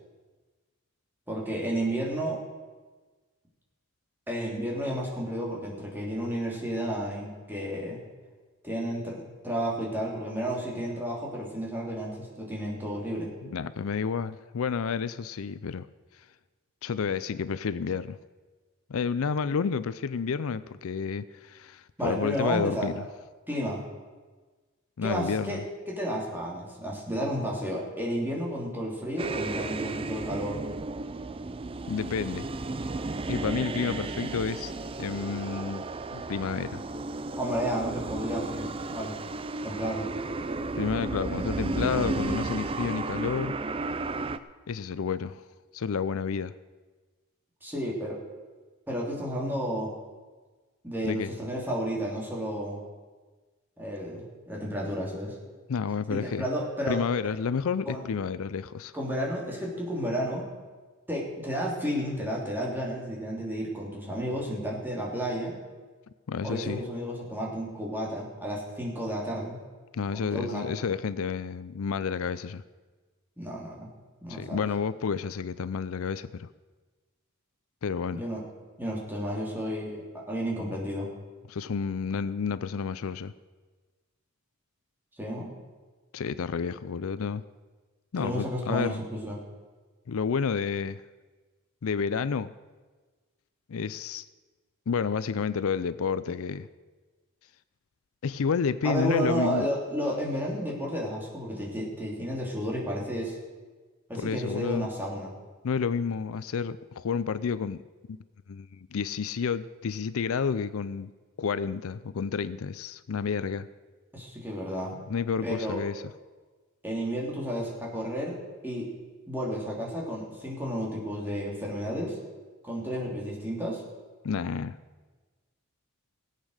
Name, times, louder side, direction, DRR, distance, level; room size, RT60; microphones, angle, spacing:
voice 1, 1.3-2.4 4.3-8.0 8.6-13.3 22.0-22.9 23.5-23.9 25.0-25.6 25.9-30.6 37.4-39.1 39.6-40.1 47.6-48.2 48.9-49.9 50.8-52.8 53.8-55.4 56.1-57.0 57.8-58.0 58.9-60.5 61.1-65.6 66.4-69.6 70.1-70.7 73.4-73.9 74.2-74.6 78.1-78.4 78.8-81.1 85.2-85.5 88.2-89.4 98.8-103.4 104.1-105.3 114.1-114.9 115.4-115.8 116.8-118.4 118.6-118.9 119.3-122.2 122.6-123.8, equal, 10° right, -3 dB, 2.9 m, -32 dB
voice 2, 13.4-15.9 16.8-18.2 18.9-22.9 25.0-25.6 31.9-32.5 33.3-34.7 35.0-35.9 36.1-36.8 40.6-43.6 44.7-45.4 45.7-46.5 51.0-51.3 55.7-56.4 56.9-58.9 66.3-66.8 69.9-72.6 74.3-76.5 77.8-78.2 81.5-83.3 86.1-87.4 88.1-89.0 90.1-91.0 91.8-92.5 93.7-94.3 94.9-96.7 98.2-99.7 104.1-104.9 105.6-107.8 108.1-108.2 108.5-111.1 111.4-113.7 115.1-115.9 124.2-124.8, left 6 dB, 75° left, 15 dB, 0.5 m, -30 dB
sound 1, 29.2-44.4, right 3 dB, 25° right, 0.4 m, -33 dB
17.5 x 8.4 x 6.4 m, 1.3 s
head